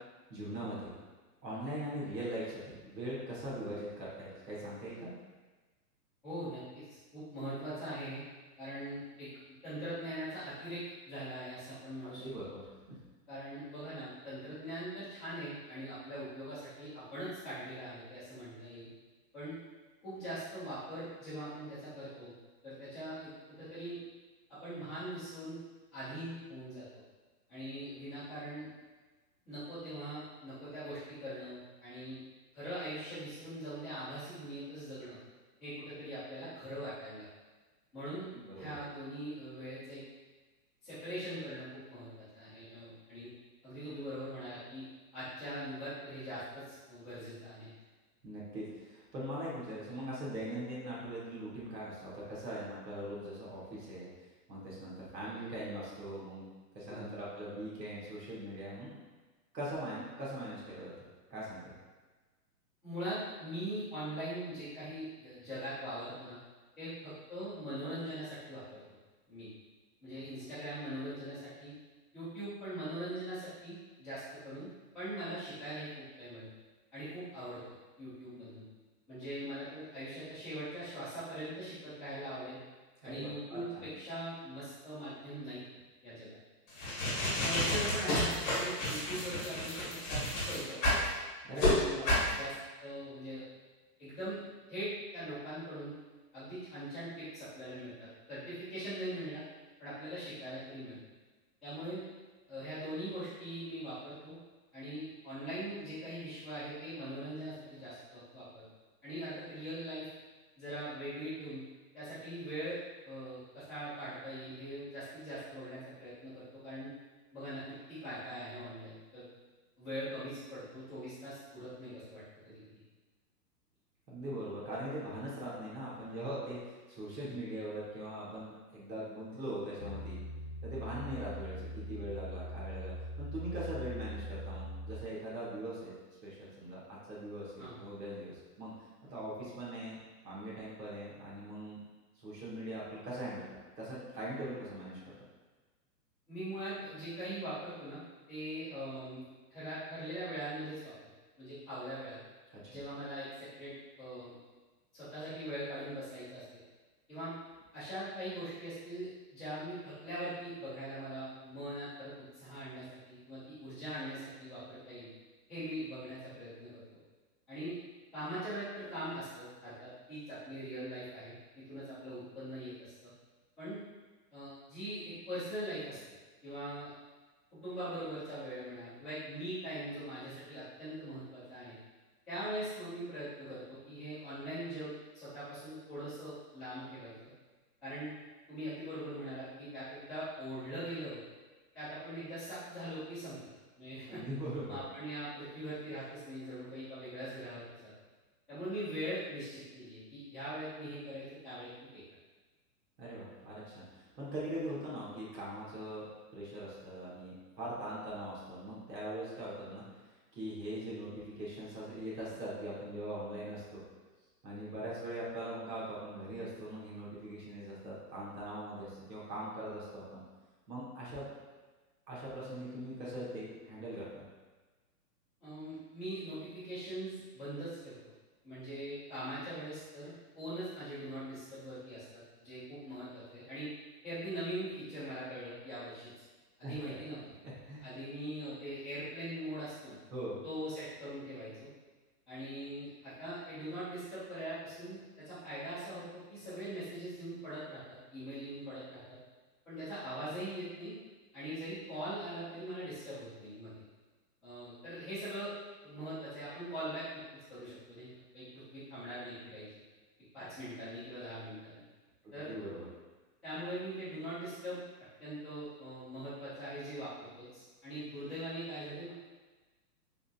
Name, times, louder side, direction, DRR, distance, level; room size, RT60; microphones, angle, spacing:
voice 1, 0.3-1.0 1.4-5.1 12.2-12.6 12.9-13.0 38.4-38.7 48.2-54.1 54.5-56.5 56.7-58.9 59.5-60.9 61.3-61.7 83.0-83.8 91.5-92.3 124.1-130.2 130.6-132.9 133.2-135.9 136.2-138.7 139.1-140.0 140.2-141.8 142.2-143.4 143.8-145.0 152.5-152.8 194.1-194.8 203.0-209.8 210.3-213.8 214.4-220.2 220.7-221.3 222.1-224.2 236.6-237.0 237.6-237.8 240.1-240.4 262.2-262.9, right 1 dB, 85° right, -6 dB, 1.5 m, -41 dB
voice 2, 6.2-6.9 7.1-8.2 8.6-10.8 11.1-12.5 13.3-18.9 19.3-19.5 20.0-22.3 22.6-23.3 23.6-24.0 24.6-25.6 25.9-26.8 27.5-28.7 29.5-32.2 32.5-35.2 35.6-37.2 37.9-38.3 38.5-40.0 40.8-42.1 42.3-43.3 43.6-44.9 45.1-47.7 56.9-57.1 62.8-66.4 66.8-68.8 69.3-69.5 70.0-71.7 72.1-74.7 74.9-76.5 76.9-77.6 78.0-78.6 79.1-82.6 83.0-85.6 86.0-86.3 87.1-91.0 91.5-92.0 92.3-92.5 92.8-93.4 94.0-94.4 94.7-95.9 96.3-99.4 99.8-101.0 101.6-102.0 102.5-104.4 104.7-108.6 109.0-110.1 110.6-111.6 111.9-112.8 113.0-116.9 117.3-119.2 119.8-122.6 137.6-137.8 146.3-148.0 148.3-149.2 149.5-150.9 151.4-152.2 152.7-154.3 154.9-156.6 157.1-157.3 157.7-165.1 165.5-166.8 167.5-167.8 168.1-173.1 173.6-173.8 174.3-176.0 176.4-176.9 177.6-181.7 182.3-187.3 187.8-188.1 188.5-191.2 191.7-193.5 193.8-194.2 194.7-197.9 198.5-201.7 225.4-227.9 228.4-233.7 234.0-236.1 236.6-237.2 237.8-240.0 240.4-241.7 242.3-249.2 249.6-250.9 251.3-253.7 254.4-255.5 255.8-257.2 257.5-258.1 258.3-259.6 260.3-261.8 262.3-262.5 263.4-264.8 265.2-269.1, right 1 dB, ahead, -21 dB, 0.5 m, -42 dB
sound 1, 86.7-91.0 91.6-91.7 92.0-92.3, left 1 dB, 30° left, 1.0 m, -31 dB
sound 2, 129.8-135.0, equal, 55° left, 0.5 m, -41 dB
3.6 x 2.7 x 2.4 m, 1.3 s
hypercardioid pair, 160°, 48 cm